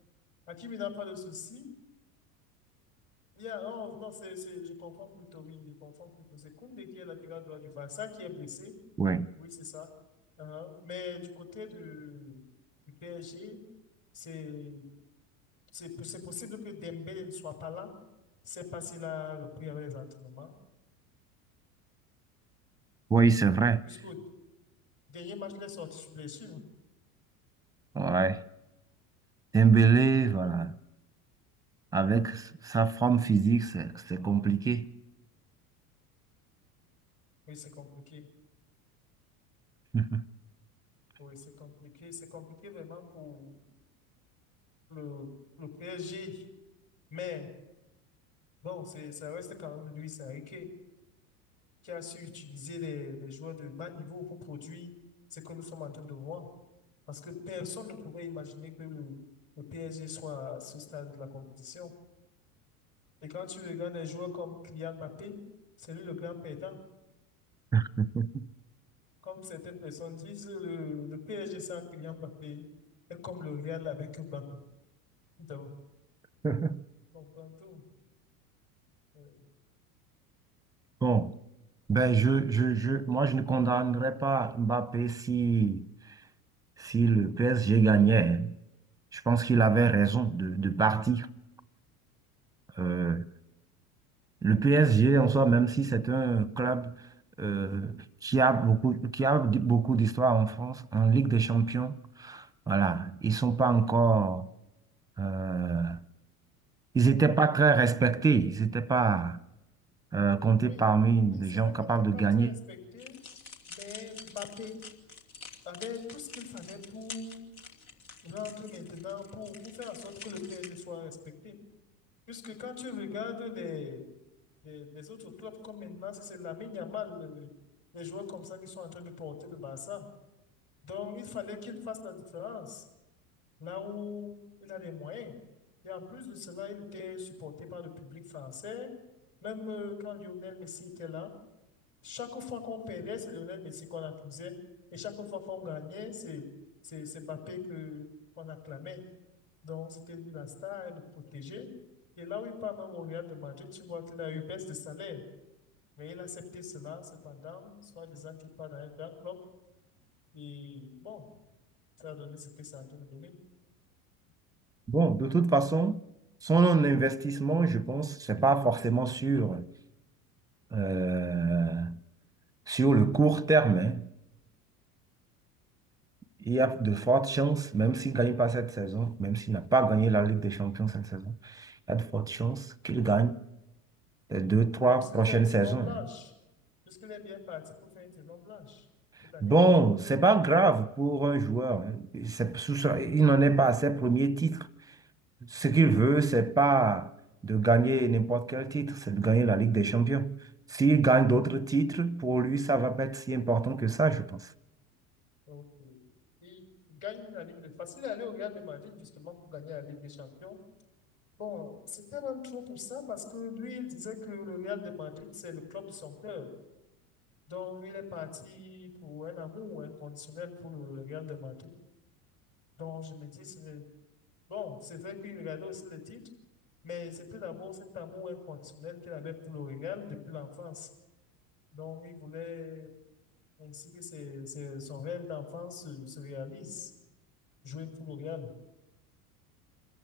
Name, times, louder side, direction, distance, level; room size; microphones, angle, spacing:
voice 1, 0.5-1.7 3.4-8.8 9.4-9.9 10.4-12.4 12.9-13.6 14.1-14.9 15.7-17.9 18.4-20.5 23.8-24.2 25.1-26.6 37.5-38.3 41.2-43.6 44.9-45.3 45.6-46.4 47.1-47.5 48.6-50.7 51.8-55.0 55.3-56.5 57.1-59.2 59.6-61.9 63.2-65.4 65.8-66.8 69.2-72.6 73.1-74.6 75.4-75.7 77.1-77.8 79.1-79.4 107.3-107.5 110.6-110.9 111.3-113.2 113.7-114.8 115.6-117.4 118.2-121.6 122.3-124.1 124.6-127.5 127.9-130.1 130.8-132.8 133.6-135.3 135.8-138.9 139.4-141.3 142.0-144.6 144.9-146.5 146.8-148.1 148.4-149.0 149.6-151.7 152.2-155.2 156.0-159.4 160.3-161.2 162.0-163.4 184.8-186.3 186.9-188.8 189.2-189.6 201.3-201.5 205.5-206.0 206.4-210.6 211.4-216.5 217.5-221.7 222.8-223.9 224.5-226.2 226.8-230.9 231.7-233.0 233.6-236.9 237.6-238.5, left 6 dB, 45° left, 6.7 m, -41 dB
voice 2, 23.1-23.8 27.9-28.4 29.5-30.7 31.9-34.9 39.9-40.2 67.7-68.5 76.4-76.8 81.0-81.3 81.9-85.9 86.8-88.6 89.1-91.3 92.8-93.2 94.4-97.0 97.4-104.5 105.2-106.0 106.9-109.4 110.1-112.6 164.9-166.0 166.4-169.7 170.7-172.0 172.7-174.1 176.4-183.4 184.3-185.9 189.4-194.7 195.5-197.1 197.4-200.4 200.7-204.5, right 4 dB, 10° right, 0.7 m, -25 dB
sound 1, 113.0-120.7, left 5 dB, 75° left, 2.7 m, -48 dB
26.0 x 14.0 x 9.8 m
hypercardioid pair, 90°, 45 cm